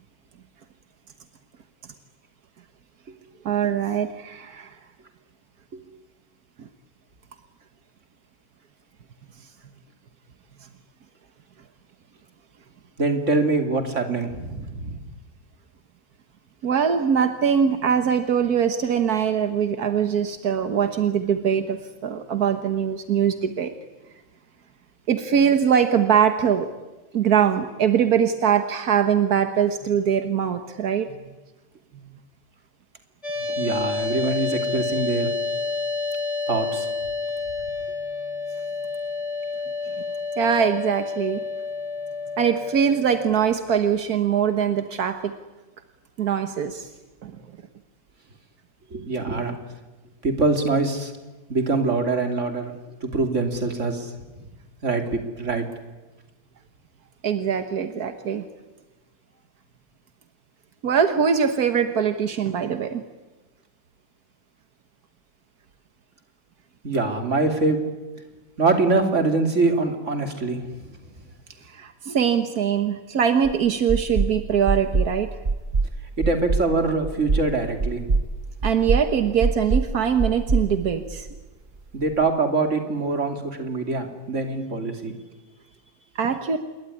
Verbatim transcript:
All right. Then tell me what's happening. Well, nothing. As I told you yesterday night, I was, I was just uh, watching the debate of uh, about the news news debate. It feels like a battle ground. Everybody start having battles through their mouth, right? Yeah, everyone is expressing their thoughts. Yeah, exactly. And it feels like noise pollution more than the traffic noises. Yeah, people's noise become louder and louder to prove themselves as right people, right? Exactly, exactly. Well, who is your favorite politician, by the way? Yeah, my fav. Not enough urgency on honestly. Same, same. Climate issues should be priority, right? It affects our future directly. And yet it gets only five minutes in debates. They talk about it more on social media than in policy. Accurate,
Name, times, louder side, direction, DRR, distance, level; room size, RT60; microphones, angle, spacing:
voice 1, 3.5-4.8 16.6-23.7 25.1-26.7 27.1-31.2 40.4-41.4 42.4-45.3 46.2-46.9 47.2-47.3 57.2-58.5 60.8-63.0 71.7-75.3 78.6-81.3 86.2-86.6, right 7 dB, 85° right, 8 dB, 1.8 m, -22 dB
voice 2, 13.0-15.0 33.6-35.3 36.5-36.9 48.9-49.6 50.2-51.1 51.5-52.7 53.0-54.1 54.8-55.7 66.8-67.8 68.6-70.6 76.2-78.0 81.9-85.1, right 3 dB, 55° right, 5 dB, 3.2 m, -24 dB
sound 1, 33.2-43.3, left 3 dB, 20° left, 6.9 m, -29 dB
sound 2, 73.4-73.5 73.9-74.3 74.7-75.1 75.4-75.9 76.2-76.7 77.0-77.5 77.8-78.3 78.6-79.0 79.4-79.9 80.2-81.4, right 3 dB, 35° right, 1.3 m, -22 dB
27.5 x 22.0 x 9.9 m, 1.2 s
omnidirectional pair, 1.6 m